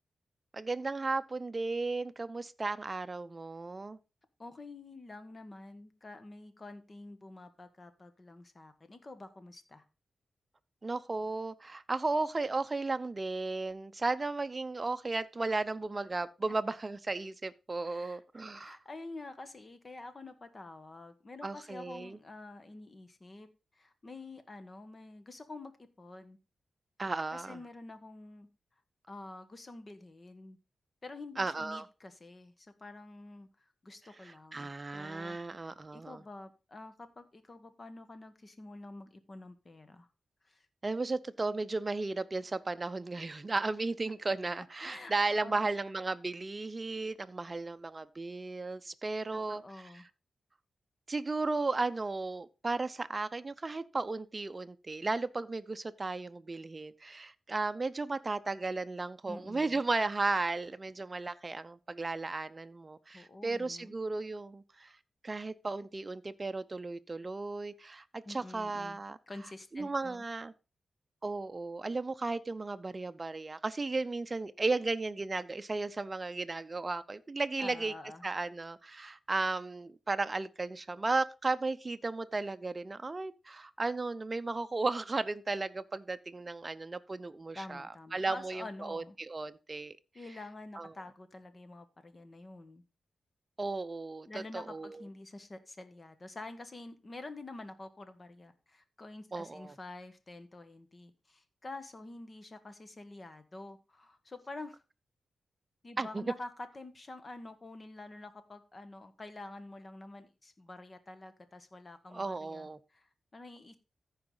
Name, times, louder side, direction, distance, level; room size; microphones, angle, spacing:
voice 1, 0.5-4.0 10.8-18.8 21.4-22.2 27.0-27.6 31.4-31.9 34.2-36.2 40.8-49.6 51.1-64.9 65.2-69.2 69.7-70.5 71.2-77.9 78.2-87.9 88.1-89.9 90.8-90.9 93.6-94.3 94.5-95.0 99.3-99.7 106.0-106.2 112.1-112.8, right 3 dB, 30° right, 0.6 m, -35 dB
voice 2, 4.4-9.8 17.8-23.5 23.7-25.7 26.0-26.4 27.3-28.5 29.1-30.6 31.0-33.5 33.8-40.1 40.4-40.7 44.8-45.7 49.3-50.1 59.3-59.8 63.1-63.9 68.2-69.0 69.3-70.2 77.6-78.3 87.5-89.1 90.1-92.8 94.3-104.8 105.8-113.8, left 2 dB, 35° left, 1.4 m, -48 dB
14.5 x 4.9 x 3.9 m
wide cardioid pair, 95°, 0 cm